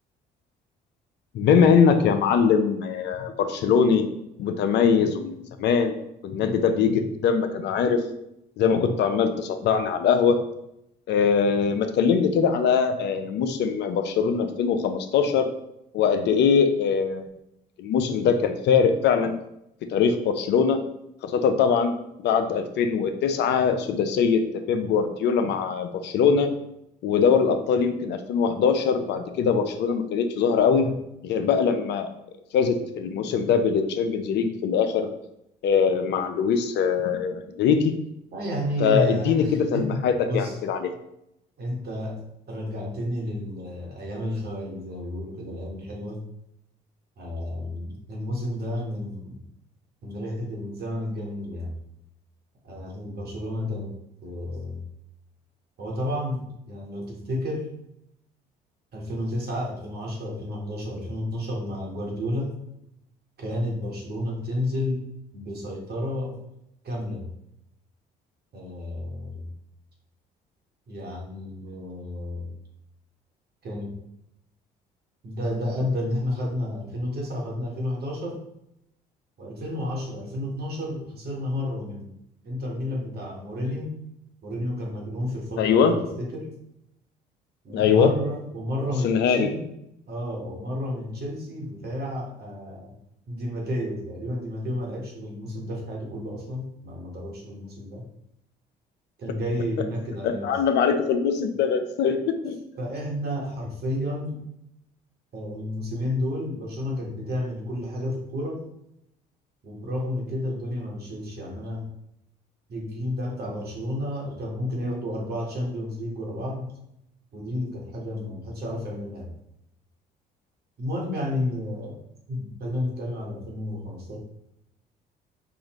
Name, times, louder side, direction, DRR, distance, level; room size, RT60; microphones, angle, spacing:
voice 1, 1.3-4.1 4.4-6.0 6.2-8.0 8.6-10.4 11.1-15.5 15.9-17.3 17.8-19.3 19.9-20.8 21.2-21.9 22.2-26.5 27.0-30.8 31.2-32.1 32.5-35.1 35.6-37.9 38.8-40.9 85.6-86.0 87.7-88.1 89.0-89.5 100.4-102.5, left 6 dB, 65° left, 8 dB, 0.5 m, -22 dB
voice 2, 38.3-40.6 41.6-46.2 47.2-49.4 50.0-51.7 52.6-53.9 54.2-54.8 55.8-57.7 58.9-62.5 63.4-65.0 65.3-66.4 66.8-67.3 68.5-69.5 70.9-72.5 73.6-73.9 75.2-78.4 79.4-82.2 82.4-84.0 84.4-86.5 87.6-89.6 90.1-93.0 93.3-98.0 99.2-100.6 102.8-104.5 105.3-108.7 109.6-111.9 112.7-116.7 117.3-119.3 120.8-122.0 122.3-124.2, left 1 dB, 55° right, -1 dB, 1.4 m, -31 dB
4.9 x 2.4 x 3.0 m, 0.80 s
hypercardioid pair, 60°, 20 cm